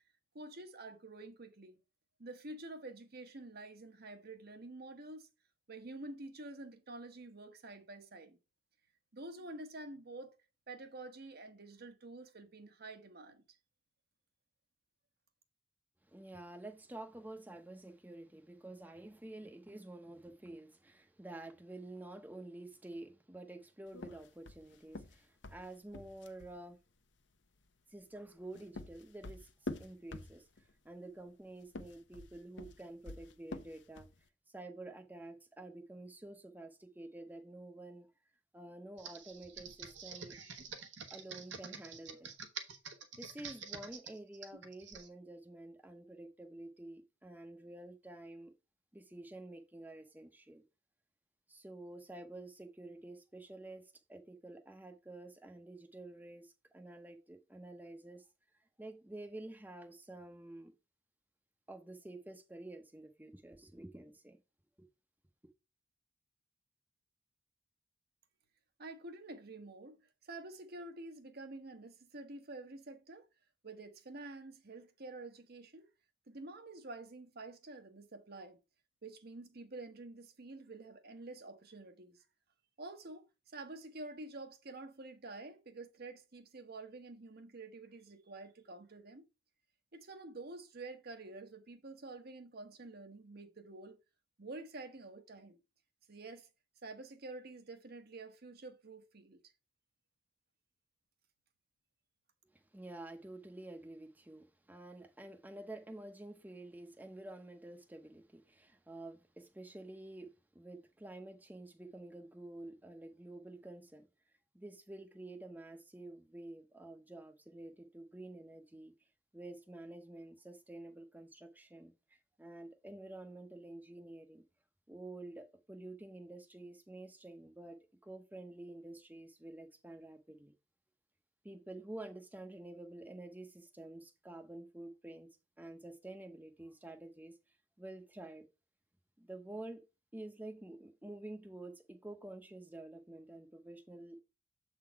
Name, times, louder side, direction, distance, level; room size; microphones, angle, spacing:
voice 1, 0.3-1.8 2.2-5.3 5.7-8.4 9.1-10.4 10.7-13.4 68.8-73.3 73.6-75.9 76.3-78.6 79.0-82.2 82.8-83.2 83.5-89.2 89.9-94.0 94.4-95.6 96.1-96.5 96.8-99.5, right 2 dB, 55° right, 1.0 m, -49 dB
voice 2, 16.0-26.8 27.9-34.1 34.5-38.1 38.5-40.4 41.1-42.3 43.2-48.5 48.9-50.6 51.5-58.3 58.8-60.7 61.7-64.4 64.8-64.9 102.5-114.1 114.5-118.9 119.3-124.4 124.9-130.5 131.4-135.3 135.6-137.4 137.8-138.5 139.2-139.8 140.1-144.2, right 2 dB, 10° right, 0.7 m, -50 dB
sound 1, 23.9-26.6 28.3-30.7 31.6-34.2, left 2 dB, 70° left, 0.9 m, -46 dB
Computer keyboard, 39.0-45.1, right 6 dB, 85° right, 1.3 m, -48 dB
7.4 x 3.9 x 4.5 m
head